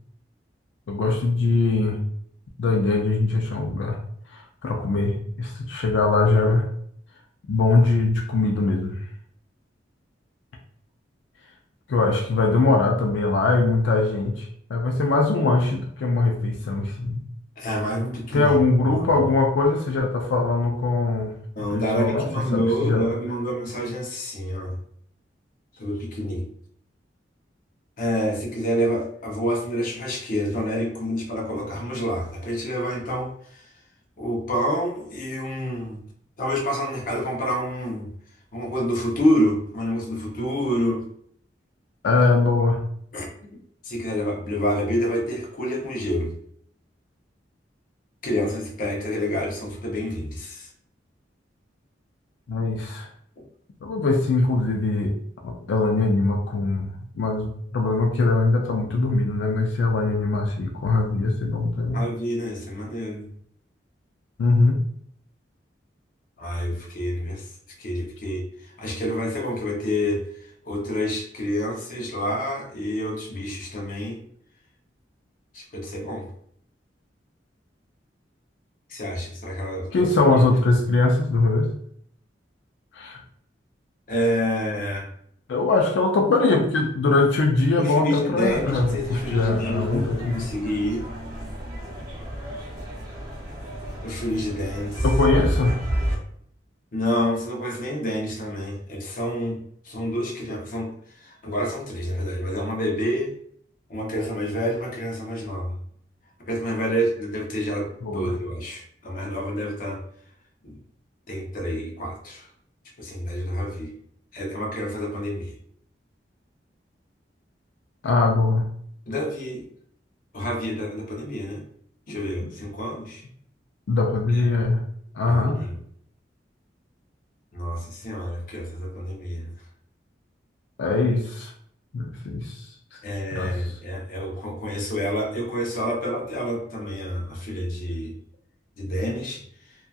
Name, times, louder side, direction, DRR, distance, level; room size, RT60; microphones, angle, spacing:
voice 1, 0.9-2.0 2.6-4.0 4.3-6.7 7.5-9.0 11.9-17.2 18.3-21.3 21.7-22.3 22.5-23.0 42.0-42.8 52.5-53.1 53.8-62.0 64.4-64.8 79.9-81.7 83.0-83.2 85.5-90.5 95.0-95.8 108.0-108.3 118.0-118.7 122.4-122.5 123.9-124.8 125.2-125.6 130.8-131.5 131.9-132.6 132.9-133.0 133.3-133.5, left 3 dB, 90° left, 1 dB, 0.4 m, -22 dB
voice 2, 17.6-18.5 18.9-19.1 21.6-24.7 25.8-26.5 28.0-33.7 34.2-36.0 36.4-38.1 38.5-41.0 43.1-43.3 43.8-46.3 48.2-50.7 53.4-53.5 61.9-63.3 66.4-67.4 67.8-70.2 70.6-74.2 75.5-76.2 78.9-80.4 84.1-85.1 87.8-91.0 94.0-95.1 96.9-99.6 99.8-100.9 101.2-103.3 103.9-105.8 106.5-110.0 110.6-110.8 111.3-112.5 113.0-113.9 114.3-115.5 119.1-119.6 120.3-121.6 122.1-123.2 124.3-124.4 125.2-125.8 127.5-129.5 133.0-138.1 138.8-139.4, equal, 50° left, 0 dB, 0.6 m, -28 dB
sound 1, 88.5-96.2, equal, 20° right, 0.7 m, -30 dB
2.7 x 2.3 x 2.3 m, 0.64 s
head